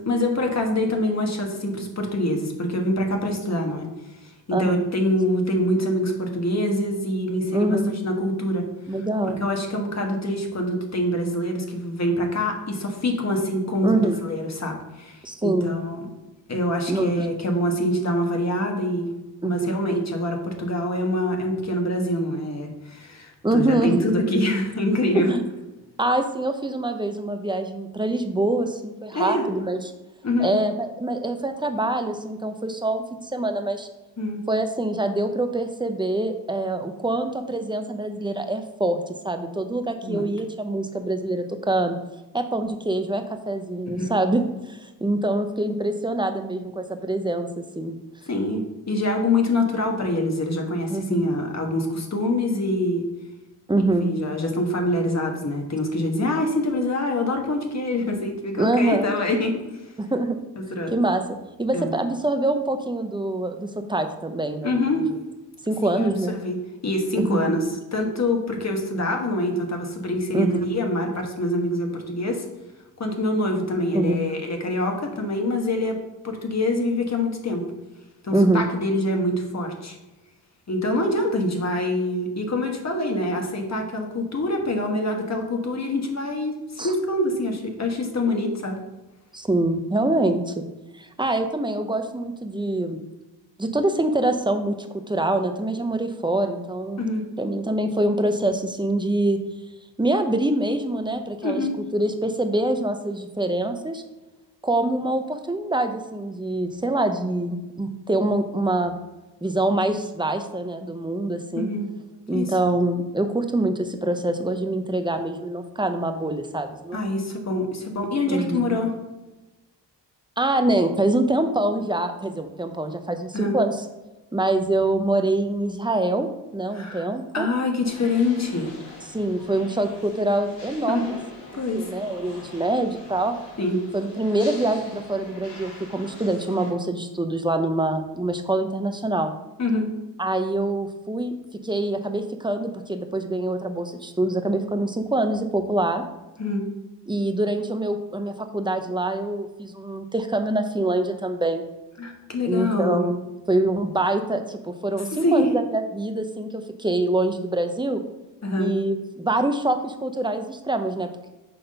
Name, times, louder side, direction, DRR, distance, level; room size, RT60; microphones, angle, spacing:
voice 1, 0.0-3.9 4.2-8.7 9.3-16.1 16.5-19.1 19.4-25.3 29.1-29.4 30.2-30.5 34.2-34.4 40.0-40.2 44.0-44.1 48.3-53.1 54.0-59.6 60.7-60.9 61.7-61.9 64.6-65.1 65.8-66.6 66.8-72.4 73.0-76.0 76.2-77.6 78.2-80.0 80.7-88.8 97.0-97.2 101.4-101.7 111.5-111.8 112.3-112.5 116.9-118.9 123.3-123.5 126.7-127.0 127.3-128.7 130.9-131.0 131.5-131.9 133.6-133.8 139.6-139.9 146.4-146.7 152.0-153.0 155.1-155.5 158.4-158.7, left 1 dB, 40° left, 3 dB, 1.5 m, -25 dB
voice 2, 4.5-4.8 7.5-7.9 8.9-9.4 13.8-14.2 15.2-15.8 16.9-17.3 19.4-19.8 23.4-24.0 25.1-25.4 26.0-29.8 30.4-33.9 34.5-42.0 42.3-44.4 44.7-47.9 50.9-51.3 53.7-54.1 58.6-59.1 60.0-60.4 60.9-61.2 61.6-64.7 65.7-66.3 67.2-67.6 70.3-70.7 73.9-74.2 78.3-78.7 86.8-86.9 89.3-90.6 91.0-93.0 93.6-97.0 97.4-99.4 100.0-101.6 101.9-104.0 104.6-108.9 109.4-111.7 112.3-117.1 118.3-118.8 120.4-123.8 124.3-126.3 126.5-127.5 129.1-131.2 131.7-133.3 133.9-139.3 140.2-141.3 141.6-146.0 147.1-151.6 152.4-158.0 158.6-161.3, right 2 dB, 10° right, 6 dB, 0.7 m, -25 dB
philadelphia independencehall stairs, 127.8-136.7, left 2 dB, 90° left, 2.2 m, -43 dB
6.1 x 3.8 x 5.3 m, 1.1 s
cardioid pair, 80°, 43 cm